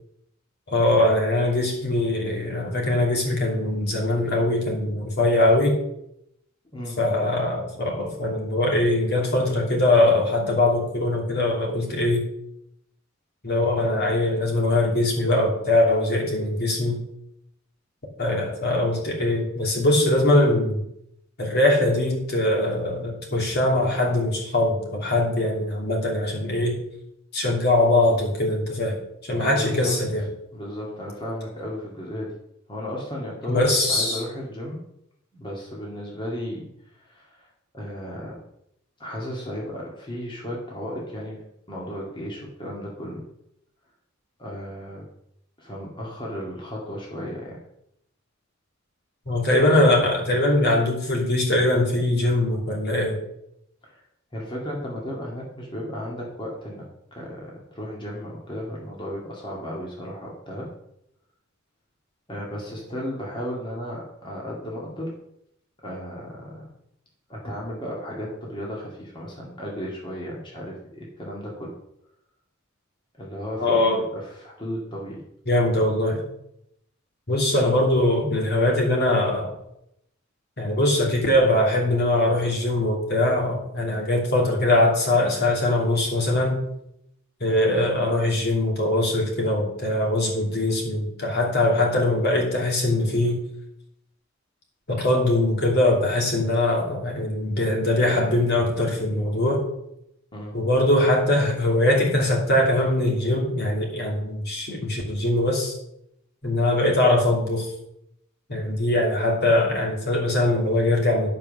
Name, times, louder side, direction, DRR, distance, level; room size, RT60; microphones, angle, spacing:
voice 1, 0.7-5.8 7.0-12.2 13.4-17.0 18.2-20.8 21.4-26.8 27.3-29.0 29.3-30.2 33.5-34.2 49.3-53.2 73.6-74.0 75.5-76.2 77.3-79.5 80.6-86.6 87.4-93.4 94.9-99.6 100.5-105.8 106.4-107.7 108.5-111.3, left 1 dB, 55° left, -1 dB, 2.8 m, -22 dB
voice 2, 29.4-29.9 30.5-32.3 32.7-33.6 33.9-34.8 35.3-36.7 37.1-37.5 37.7-38.4 39.0-41.4 41.7-43.2 44.4-45.1 45.6-47.6 53.8-54.0 54.3-57.3 57.7-60.7 62.3-65.1 65.8-66.7 67.3-71.7 73.2-73.7 74.1-75.2 100.3-100.5, equal, 25° left, -3 dB, 2.2 m, -34 dB
11.0 x 5.4 x 6.5 m, 0.78 s
head